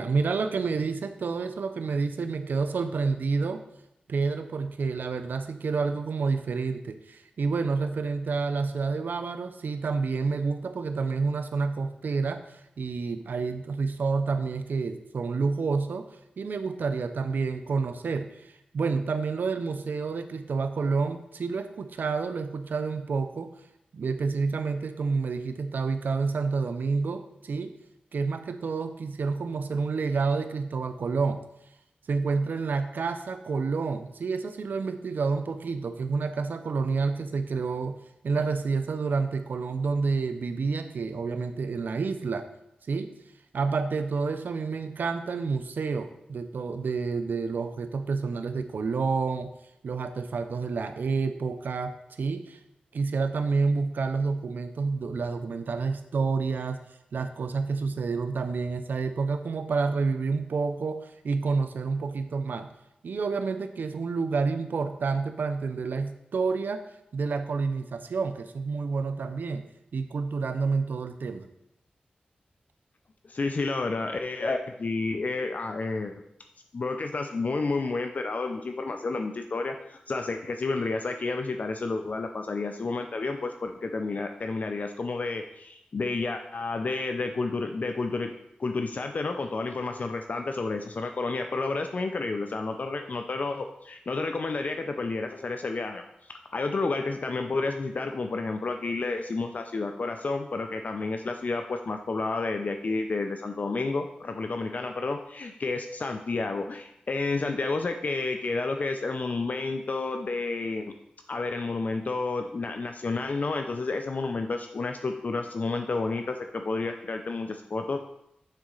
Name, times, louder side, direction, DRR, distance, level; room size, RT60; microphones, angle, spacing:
voice 1, 0.0-3.6 4.1-12.4 12.8-16.1 16.4-23.5 23.9-27.7 28.1-31.4 32.1-38.0 38.2-42.5 42.9-43.1 43.5-49.5 49.8-52.6 52.9-56.8 57.1-62.7 63.0-66.8 67.1-69.6 69.9-71.5, right 4 dB, 80° right, 9 dB, 0.5 m, -29 dB
voice 2, 73.3-76.1 76.7-88.3 88.6-96.0 96.3-110.9 111.3-118.0, left 3 dB, 55° left, 5 dB, 0.5 m, -30 dB
9.0 x 4.1 x 3.8 m, 0.82 s
cardioid pair, 65°, 3 cm